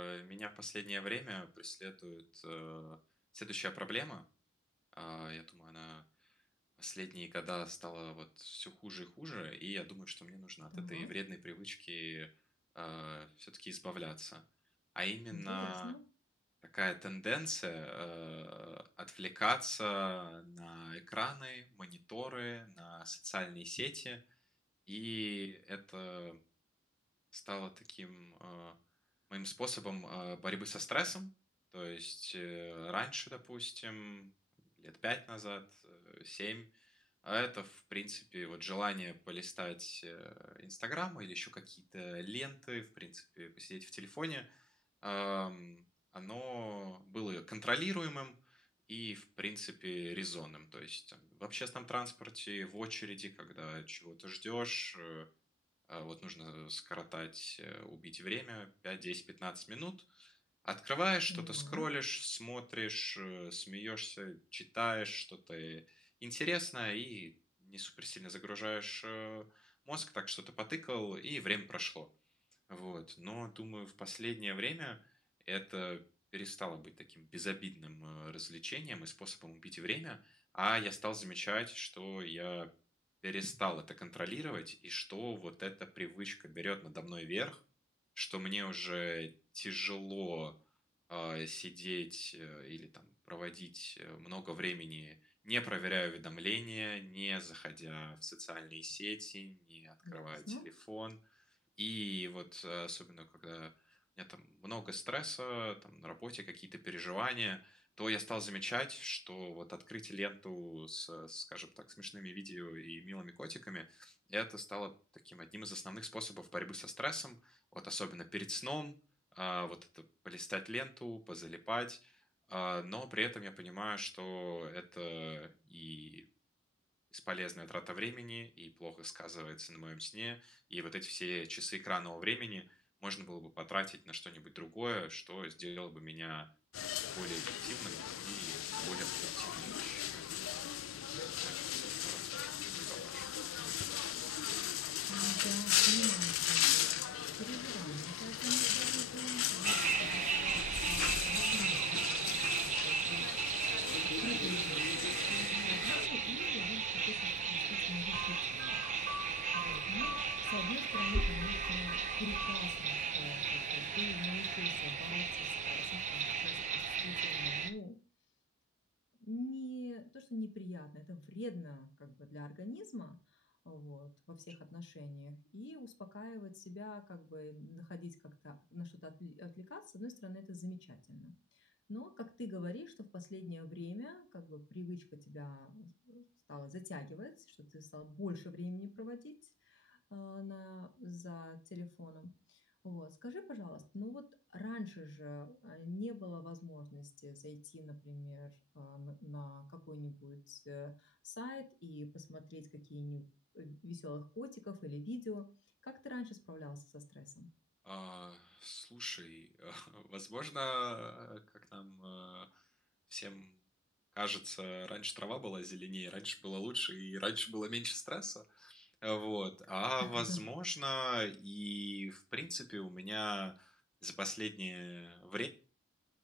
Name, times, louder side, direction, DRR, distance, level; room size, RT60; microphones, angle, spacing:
voice 1, 0.0-3.0 3.3-4.2 5.0-6.0 6.8-12.3 12.7-14.4 15.0-15.9 16.7-24.2 24.9-26.4 27.3-28.7 29.3-31.3 31.7-34.3 34.8-36.9 37.2-40.3 40.6-44.6 45.0-45.8 46.1-55.2 55.9-60.4 60.6-67.3 67.6-72.1 72.7-75.0 75.5-76.0 76.3-82.7 83.2-87.6 88.2-90.5 91.1-95.1 95.4-100.6 100.9-101.4 101.8-114.9 115.2-118.9 119.3-122.2 122.5-126.2 127.3-136.5 137.1-143.3 207.8-211.4 211.7-212.6 213.1-213.5 214.2-223.8 224.0-225.5, left 1 dB, 5° left, 5 dB, 1.0 m, -42 dB
voice 2, 10.7-11.1 15.3-16.0 61.3-61.8 100.0-100.7 145.1-147.0 147.4-153.3 154.2-158.8 159.5-160.2 160.4-168.0 169.2-173.2 173.6-178.1 178.4-189.3 189.7-194.2 194.5-203.2 203.5-205.5 205.8-207.5 220.0-220.4, left 2 dB, 60° left, 6 dB, 1.1 m, -46 dB
sound 1, 136.7-156.1, left 12 dB, 90° left, 0.5 m, -36 dB
sound 2, 149.6-167.7, right 6 dB, 35° right, 0.8 m, -35 dB
sound 3, 158.1-162.9, right 1 dB, 60° right, 2.5 m, -40 dB
9.2 x 3.6 x 6.2 m, 0.34 s
head